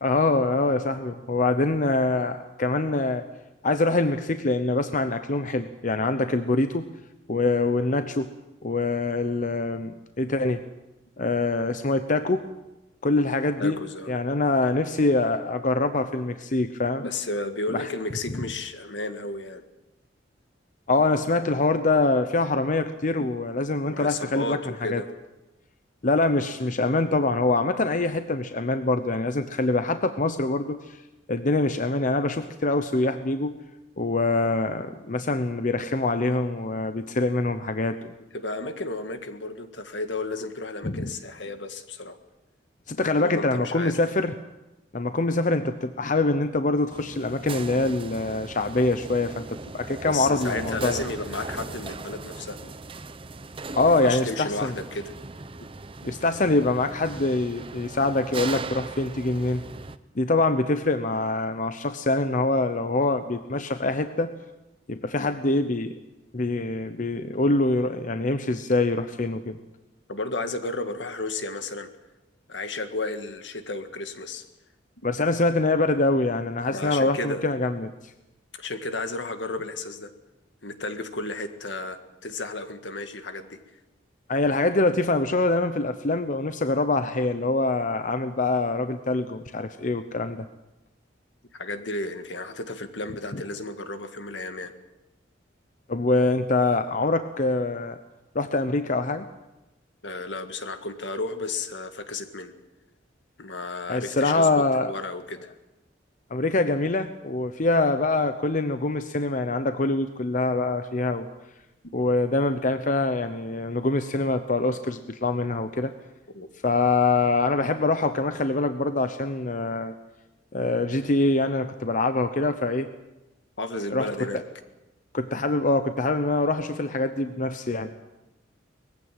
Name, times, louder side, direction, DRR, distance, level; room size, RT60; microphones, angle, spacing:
voice 1, 0.0-3.3 3.6-6.9 7.3-8.3 8.6-10.6 11.2-12.5 13.0-13.8 14.1-17.0 17.7-17.9 20.9-25.0 26.0-31.0 31.3-33.6 34.0-38.1 40.8-41.1 42.9-44.4 44.9-49.5 49.7-51.0 53.7-54.7 56.0-59.6 60.2-64.3 64.9-65.9 66.3-69.6 75.0-77.9 84.3-90.5 93.3-93.4 95.9-98.0 98.3-99.3 103.9-104.9 106.3-111.3 111.9-115.9 116.6-119.9 120.5-122.9 123.9-124.1 125.1-128.0, left 2 dB, 45° left, 9 dB, 0.8 m, -24 dB
voice 2, 13.6-14.1 17.0-19.6 23.9-25.1 38.3-42.2 43.2-44.0 50.1-52.7 54.0-55.1 70.1-71.9 72.5-74.4 75.0-75.1 76.7-77.4 78.5-80.1 80.6-83.6 91.5-94.7 100.0-102.5 103.4-104.5 104.8-105.5 116.3-116.5 123.6-124.4, left 2 dB, 75° left, 8 dB, 1.8 m, -33 dB
sound 1, 46.9-60.0, right 3 dB, 30° right, 0.7 m, -38 dB
20.5 x 15.0 x 9.1 m, 1.0 s
head